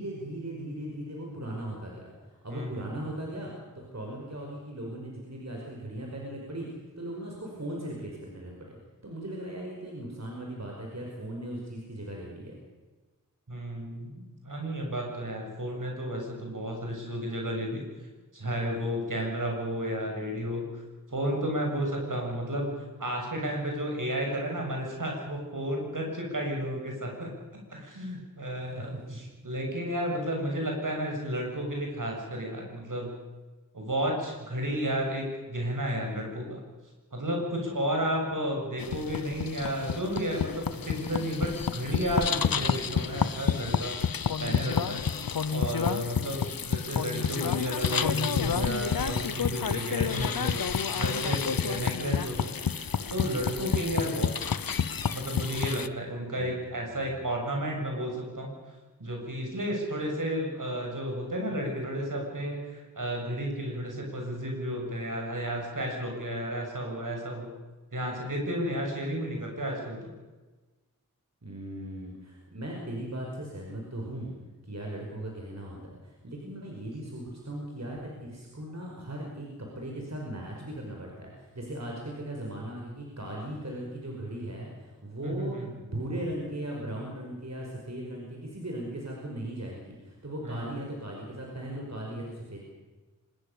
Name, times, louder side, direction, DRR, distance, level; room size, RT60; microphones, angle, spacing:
voice 1, 0.0-2.1 2.4-12.6 28.6-29.2 38.7-38.9 56.4-57.2 71.4-74.3 74.6-92.6, right 1 dB, 50° right, -1 dB, 5.4 m, -38 dB
voice 2, 2.5-3.0 13.5-17.8 18.3-20.8 21.1-22.7 23.0-27.3 27.7-33.1 33.7-36.6 37.1-44.0 44.4-45.0 45.5-54.8 55.1-58.5 59.0-67.5 67.9-70.1 85.2-85.7 90.4-90.8, equal, 65° right, 1 dB, 7.1 m, -32 dB
Caçadors de sons - Mira mira Miró, 38.8-55.9, left 6 dB, 90° left, 0.8 m, -29 dB
25.0 x 21.0 x 7.0 m, 1.2 s
wide cardioid pair, 65°, 34 cm